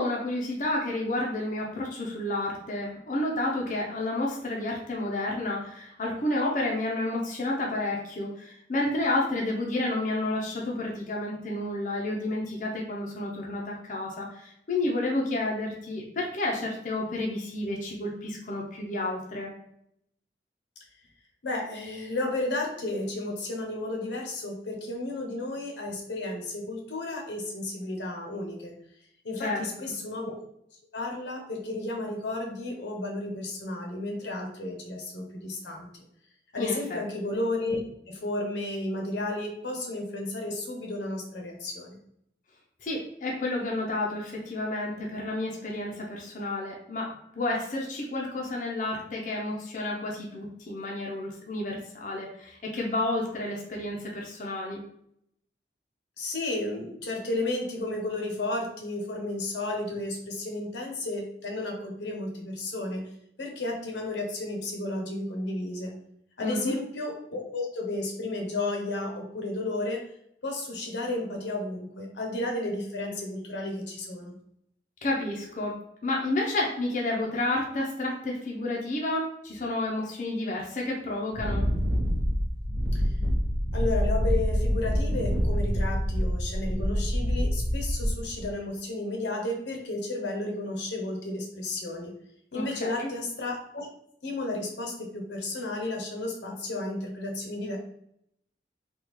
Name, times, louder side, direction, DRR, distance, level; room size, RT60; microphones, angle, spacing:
voice 1, 0.0-19.5 29.4-29.6 36.6-36.8 42.8-47.1 47.4-54.8 66.4-66.7 75.0-81.6 92.5-93.1, left 2 dB, 45° left, -2 dB, 0.5 m, -30 dB
voice 2, 21.4-28.7 29.2-30.3 30.9-35.9 36.5-42.0 56.2-63.0 63.4-65.9 66.4-70.0 70.4-74.3 83.7-92.1 92.5-93.9 94.2-97.8, left 2 dB, 85° left, 2 dB, 0.7 m, -33 dB
Wind, 81.3-88.5, equal, 75° right, 0.7 m, -26 dB
3.5 x 2.2 x 3.0 m, 0.73 s
head